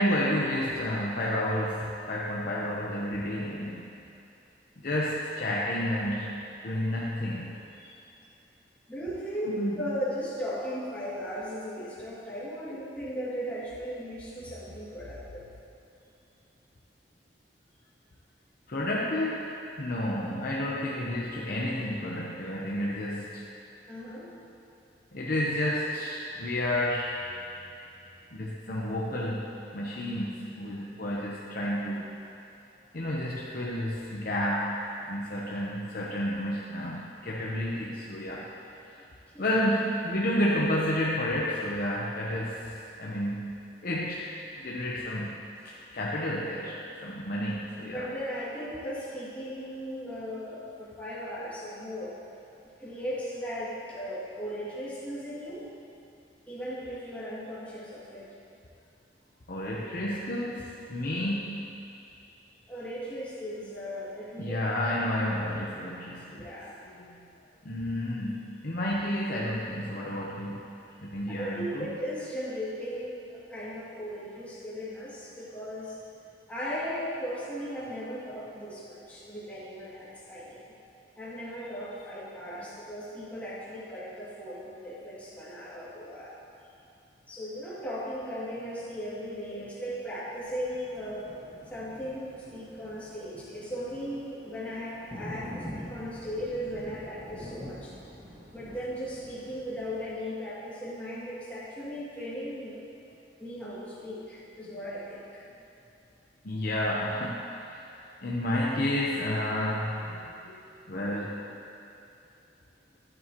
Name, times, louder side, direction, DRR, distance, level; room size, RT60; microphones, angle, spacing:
voice 1, 0.0-3.9 4.8-6.4 6.6-7.6 9.5-9.8 18.7-19.5 19.8-23.5 25.1-27.2 28.3-32.1 32.9-38.5 39.4-43.6 43.8-45.4 45.6-48.1 59.5-61.7 64.4-66.5 66.9-67.3 67.6-71.9 106.4-110.6 110.9-111.4, left 1 dB, 55° left, -5 dB, 0.9 m, -31 dB
voice 2, 7.7-8.0 8.9-15.4 23.9-24.3 27.6-27.7 39.3-39.5 47.8-52.1 52.8-55.7 56.5-58.3 62.7-64.6 66.2-66.7 71.3-76.0 76.5-80.7 81.2-86.3 87.3-91.3 91.7-97.9 98.5-102.8 103.4-105.4, equal, 10° left, -11 dB, 2.5 m, -37 dB
Thunder, 90.4-100.1, equal, 30° right, 1.6 m, -46 dB
13.5 x 10.0 x 3.0 m, 2.8 s
head